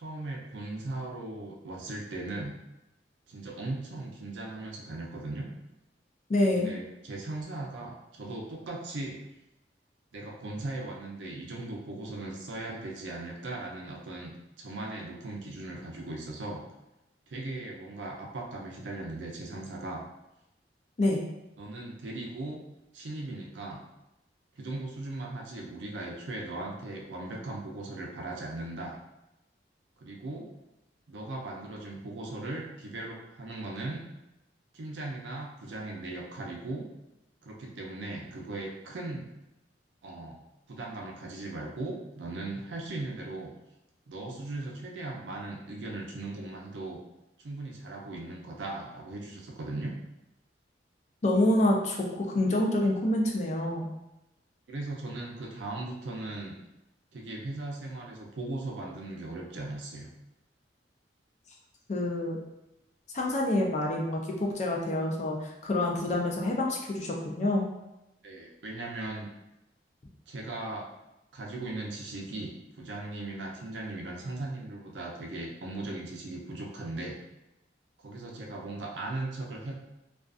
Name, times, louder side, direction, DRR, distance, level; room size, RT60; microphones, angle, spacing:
voice 1, 0.0-2.5 3.3-5.5 6.6-9.1 10.1-16.6 17.3-20.0 21.6-22.6 22.9-23.8 24.6-29.0 30.0-30.5 31.1-34.1 34.7-36.9 37.4-39.3 40.0-40.4 40.7-43.5 44.1-47.0 47.4-49.9 54.7-56.6 57.1-60.1 68.2-69.3 70.3-70.9 71.3-72.5 72.8-77.2 78.0-79.7, right 2 dB, 85° right, -1 dB, 0.5 m, -38 dB
voice 2, 6.3-6.7 21.0-21.2 51.2-53.9 61.9-62.4 63.1-67.6, left 1 dB, 40° left, 0 dB, 0.4 m, -27 dB
2.4 x 2.4 x 2.4 m, 0.94 s
head